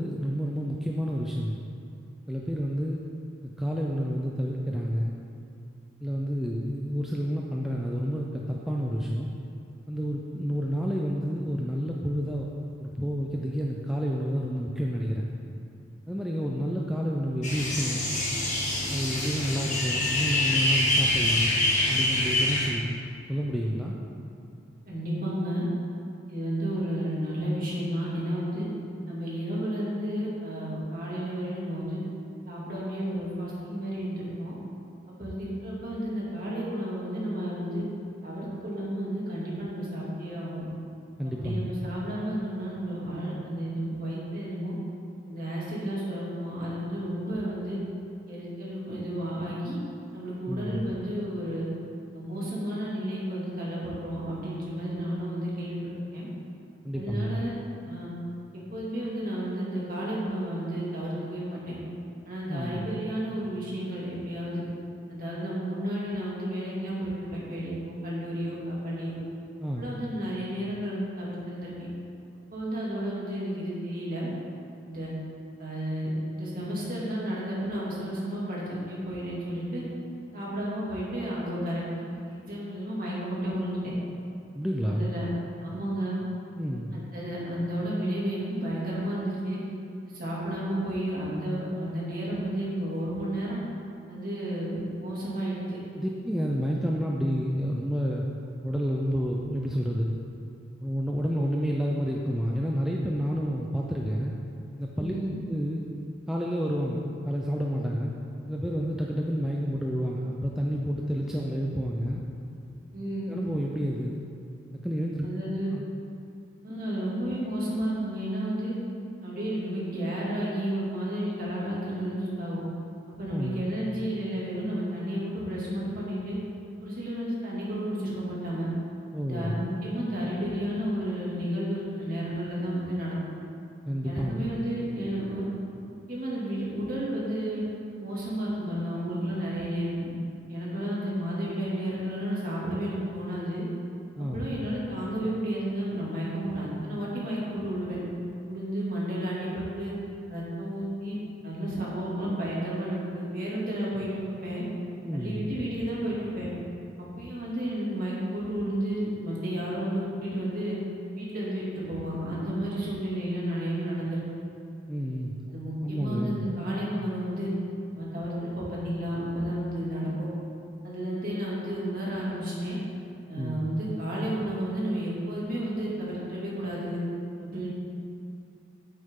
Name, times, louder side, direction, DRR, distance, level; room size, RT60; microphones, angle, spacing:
voice 1, 0.0-1.6 2.3-3.0 3.4-5.1 6.0-9.3 9.9-12.5 12.8-15.3 16.1-18.1 18.9-21.5 21.9-22.9 23.3-23.9 41.2-41.8 50.5-50.8 56.8-57.4 62.5-62.9 69.6-69.9 84.5-85.1 86.6-86.9 95.9-98.2 98.6-100.1 100.8-104.3 104.8-105.1 105.5-105.8 106.3-108.1 108.5-112.2 113.3-114.2 114.8-115.3 115.7-115.8 123.3-123.7 129.1-129.6 133.9-134.5 144.2-144.5 155.0-155.4 164.9-165.4 165.8-166.5 173.4-173.7, equal, ahead, -3 dB, 0.5 m, -29 dB
sound 1, 17.4-22.7, left 1 dB, 40° left, 1.7 m, -26 dB
voice 2, 24.9-25.6 26.3-28.7 29.1-32.0 32.5-34.5 35.2-37.9 38.2-40.7 41.4-44.8 45.3-47.8 48.3-49.8 50.1-51.7 52.1-55.8 56.1-56.3 56.9-57.5 57.8-58.1 58.5-61.8 62.3-64.6 65.1-69.1 69.8-71.9 72.5-74.3 74.9-75.1 75.6-79.8 80.3-83.9 84.8-85.3 85.6-86.2 86.9-89.6 90.1-93.6 94.1-95.8 105.0-105.4 112.9-113.3 115.2-115.7 116.6-118.7 119.2-122.6 123.1-126.4 126.8-128.7 129.2-133.2 134.0-135.5 136.1-137.6 138.0-140.1 140.5-143.7 144.2-148.0 148.5-149.9 150.3-154.1 154.4-154.6 155.1-156.5 157.2-160.8 161.2-164.2 165.5-167.5 168.0-170.1 170.8-172.8 173.3-177.0 177.4-177.7, equal, 45° right, -7 dB, 2.4 m, -32 dB
9.2 x 8.4 x 3.7 m, 2.5 s
head